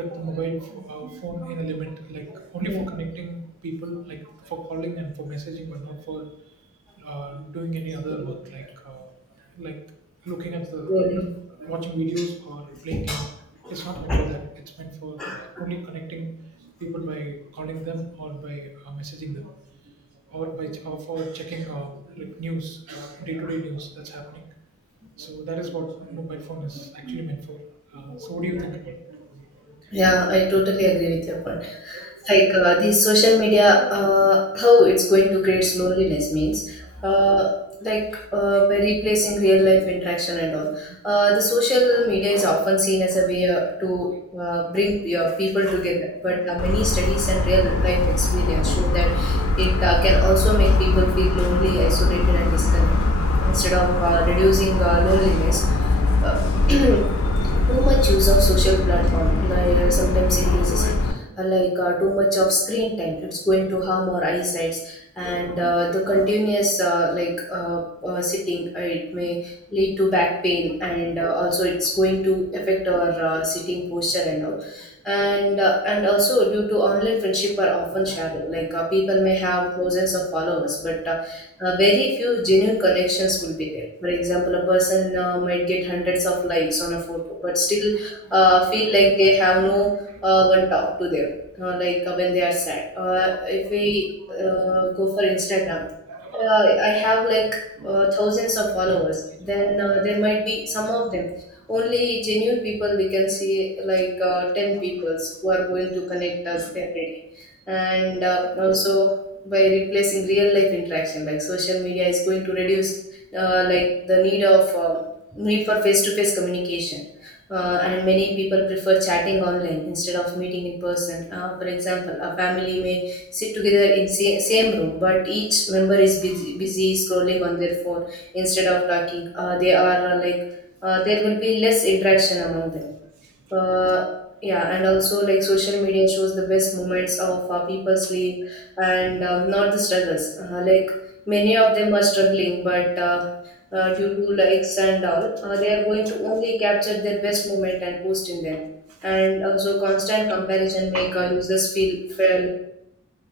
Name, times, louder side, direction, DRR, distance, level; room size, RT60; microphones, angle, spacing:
voice 1, 0.0-6.3 7.0-9.0 9.6-9.7 10.3-11.2 11.6-13.3 13.7-14.4 14.8-16.3 16.6-19.5 20.3-24.4 25.2-27.6 27.9-29.4 31.9-32.0 37.1-37.2 40.8-41.0 45.7-45.8 46.2-46.8 48.4-48.5 53.2-53.7 57.3-57.5 61.0-61.4 63.5-63.7 72.1-72.2 73.8-73.9 74.7-74.8 78.1-78.2 88.8-89.0 90.3-90.4 93.6-93.8 95.7-96.5 97.8-97.9 98.7-99.1 99.4-99.8 100.8-100.9 104.7-105.2 106.5-106.7 108.5-108.8 112.6-112.8 148.5-148.6 150.9-151.1, right 3 dB, 75° right, 4 dB, 0.5 m, -34 dB
voice 2, 10.9-11.3 12.9-13.2 14.1-14.2 15.2-15.4 27.0-27.2 28.1-28.6 29.9-37.5 37.8-38.0 38.3-52.9 53.4-55.6 55.9-57.0 57.7-89.9 90.2-91.3 91.5-95.8 96.3-97.4 97.8-99.1 99.4-101.3 101.7-109.1 109.4-112.9 113.3-115.0 115.3-130.3 130.8-132.9 133.5-134.1 134.4-140.8 141.3-143.3 143.7-148.6 149.0-152.5, equal, ahead, -4 dB, 0.4 m, -21 dB
Motor vehicle (road) / Siren, 46.6-61.1, left 2 dB, 70° left, 0.4 m, -20 dB
2.8 x 2.7 x 2.4 m, 0.78 s
head